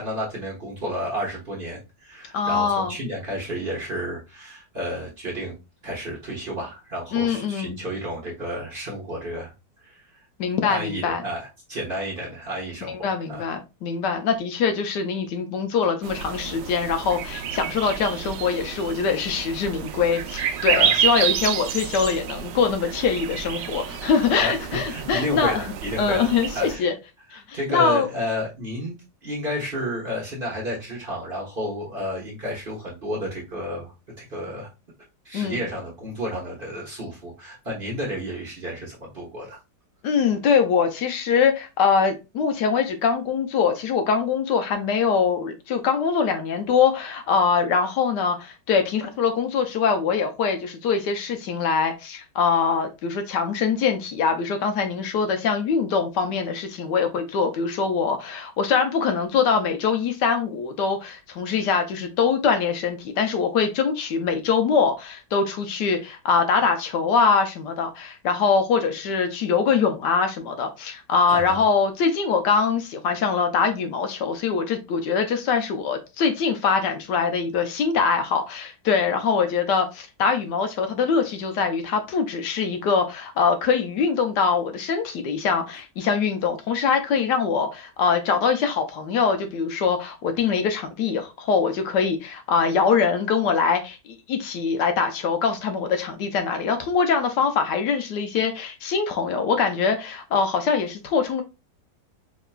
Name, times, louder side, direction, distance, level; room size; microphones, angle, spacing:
voice 1, 0.0-5.5 5.8-9.5 9.8-10.0 10.7-13.4 20.7-20.9 24.4-26.9 27.3-29.0 29.2-34.7 35.2-39.6 71.3-71.6, equal, 35° right, 1.1 m, -31 dB
voice 2, 2.3-2.9 7.1-7.8 10.4-11.2 12.9-25.6 26.0-26.9 27.3-28.1 35.3-35.6 40.0-101.4, left 5 dB, 75° left, 1.2 m, -23 dB
sound 1, 16.0-26.8, right 8 dB, 85° right, 1.3 m, -29 dB
4.9 x 2.9 x 2.2 m
omnidirectional pair, 1.9 m